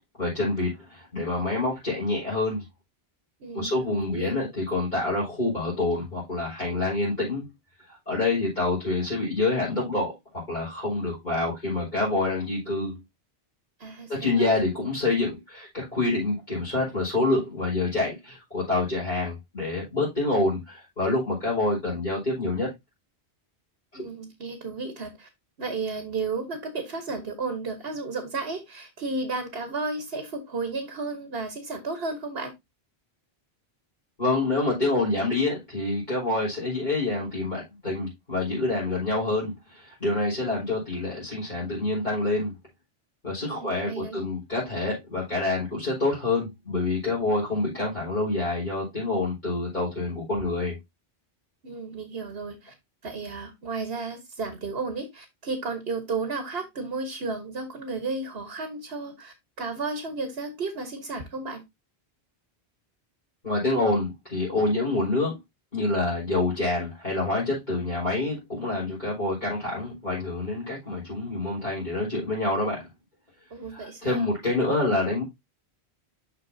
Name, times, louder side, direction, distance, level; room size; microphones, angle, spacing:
voice 1, 0.2-2.6 3.5-7.5 7.9-10.1 10.5-13.0 14.1-22.7 34.2-42.5 43.2-50.7 63.4-65.4 65.7-72.8 73.7-75.2, left 2 dB, 45° left, 4.7 m, -27 dB
voice 2, 3.4-4.3 13.8-14.5 23.9-25.3 25.6-32.5 43.4-44.2 51.6-52.7 53.0-61.6 73.5-74.2, right 3 dB, 65° right, 1.6 m, -33 dB
12.0 x 4.1 x 2.8 m
omnidirectional pair, 1.1 m